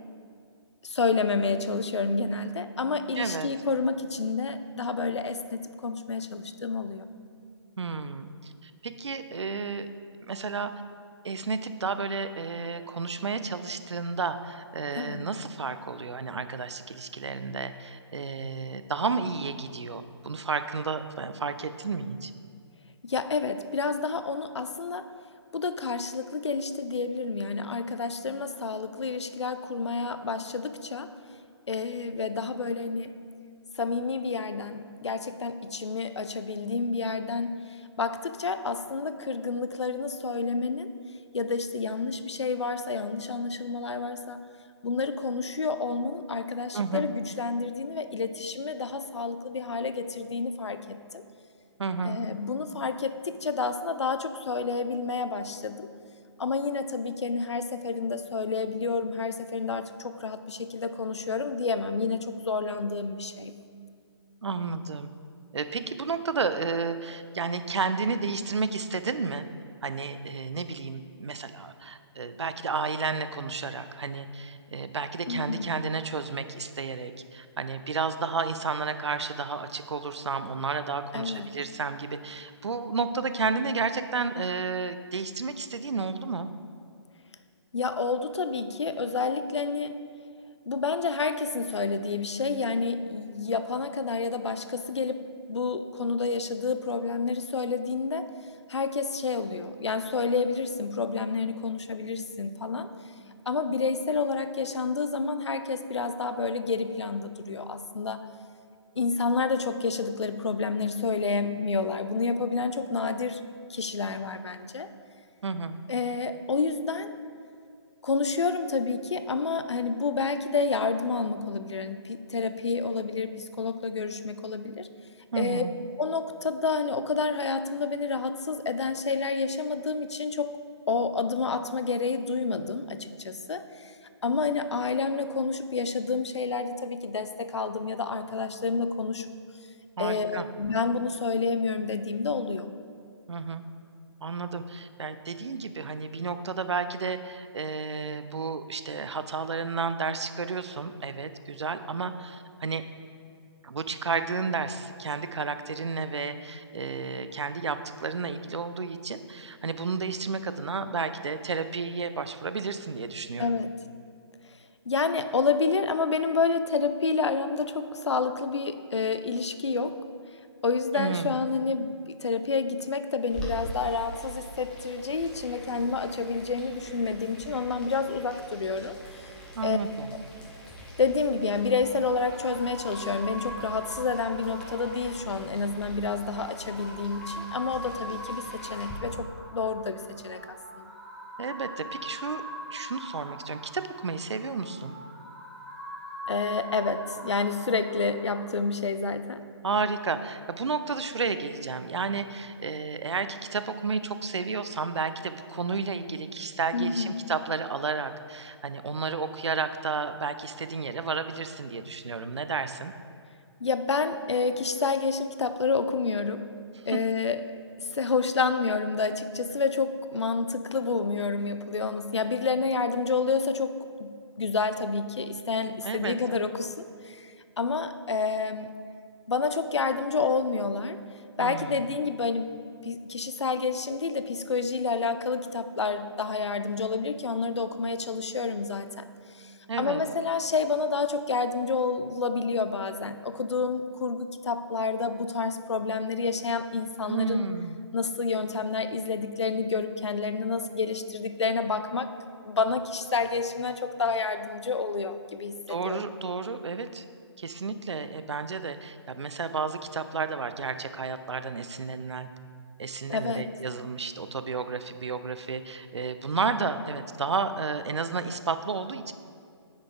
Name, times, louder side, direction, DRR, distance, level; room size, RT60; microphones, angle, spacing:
voice 1, 0.8-7.1 15.0-15.3 23.0-25.1 25.5-31.1 31.7-33.1 33.8-37.5 38.0-41.0 41.3-44.4 44.8-51.2 52.0-55.9 56.4-63.6 75.3-75.7 81.1-81.6 87.7-90.0 90.7-98.3 98.7-102.9 103.5-108.3 109.0-113.4 113.7-114.9 115.9-117.1 118.0-124.9 125.4-125.6 126.0-130.6 130.9-133.9 134.2-139.3 140.0-142.8 163.4-163.8 164.9-170.1 170.6-179.3 179.6-179.8 181.0-190.4 190.7-190.9 196.3-199.4 206.7-207.2 213.6-216.5 216.9-217.4 217.8-226.7 227.0-228.7 229.3-231.0 231.4-239.1 239.4-239.5 239.8-247.5 247.9-252.1 252.4-256.0 263.1-263.5, left 4 dB, 75° left, 11 dB, 0.4 m, -29 dB
voice 2, 3.2-3.5 7.8-9.9 10.3-10.7 11.2-22.3 46.7-47.0 51.8-52.2 64.4-65.1 65.5-69.4 69.8-86.5 115.4-115.8 125.3-125.7 140.0-140.5 143.3-143.6 144.2-152.8 153.6-163.6 170.9-171.4 179.5-180.1 191.4-192.4 192.7-194.9 199.6-212.9 216.9-217.0 225.8-226.4 231.4-231.8 239.7-240.0 247.1-247.8 255.7-257.0 257.4-262.3 262.8-269.1, right 4 dB, 75° right, 11 dB, 0.4 m, -32 dB
Boiling, 173.3-188.9, right 1 dB, 5° left, 0.7 m, -44 dB
sound 1, 181.3-198.3, equal, 25° right, 1.2 m, -42 dB
9.4 x 4.0 x 3.7 m, 2.3 s
figure-of-eight pair, 140°, 15 cm